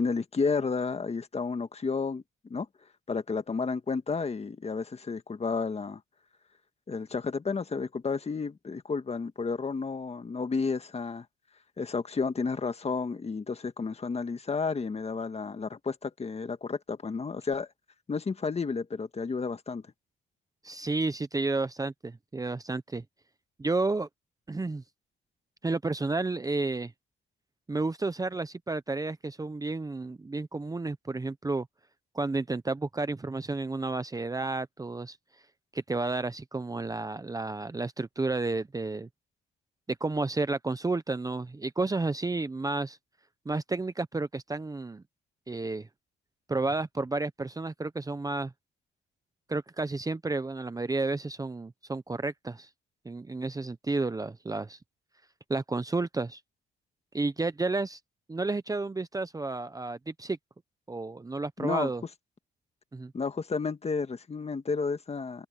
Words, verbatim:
la izquierda, ahí está una opción, ¿no? Para que la tomara en cuenta y, y a veces se disculpaba la, el ChatGPT, no se disculpaba, sí, disculpan, por error no, no vi esa, esa opción, tienes razón, y entonces comenzó a analizar y me daba la, la respuesta que era correcta, pues, ¿no? O sea, no es infalible, pero te ayuda bastante. Sí, sí, te ayuda bastante, te ayuda bastante. Yo, en lo personal, eh, me gusta usarla así para tareas que son bien, bien comunes. Por ejemplo, cuando intentas buscar información en una base de datos, que te va a dar así como la, la, la estructura de, de, de cómo hacer la consulta, ¿no? Y cosas así más, más técnicas, pero que están eh, probadas por varias personas, creo que son más, creo que casi siempre, bueno, la mayoría de veces son, son correctas en, en ese sentido las, las, las consultas. Y ya, ya les, ¿no les he echado un vistazo a, a DeepSeek o no lo has No, probado? jus- Ujú. no, justamente recién me entero de esa,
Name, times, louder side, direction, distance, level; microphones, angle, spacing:
voice 1, 0.0-2.7 3.1-6.0 6.9-11.3 11.8-17.7 18.1-19.8 61.6-61.9 63.1-65.5, left 4 dB, 30° left, 1.7 m, -31 dB
voice 2, 20.6-23.0 23.6-24.1 24.5-24.8 25.6-26.9 27.7-31.7 32.1-35.2 35.7-39.1 39.9-43.0 43.4-45.0 45.5-45.9 46.5-48.5 49.5-52.7 53.0-54.8 55.5-56.4 57.1-58.0 58.3-60.4 60.9-62.0 62.9-63.1, right 3 dB, 15° right, 0.9 m, -31 dB
cardioid pair, 90°, 20 cm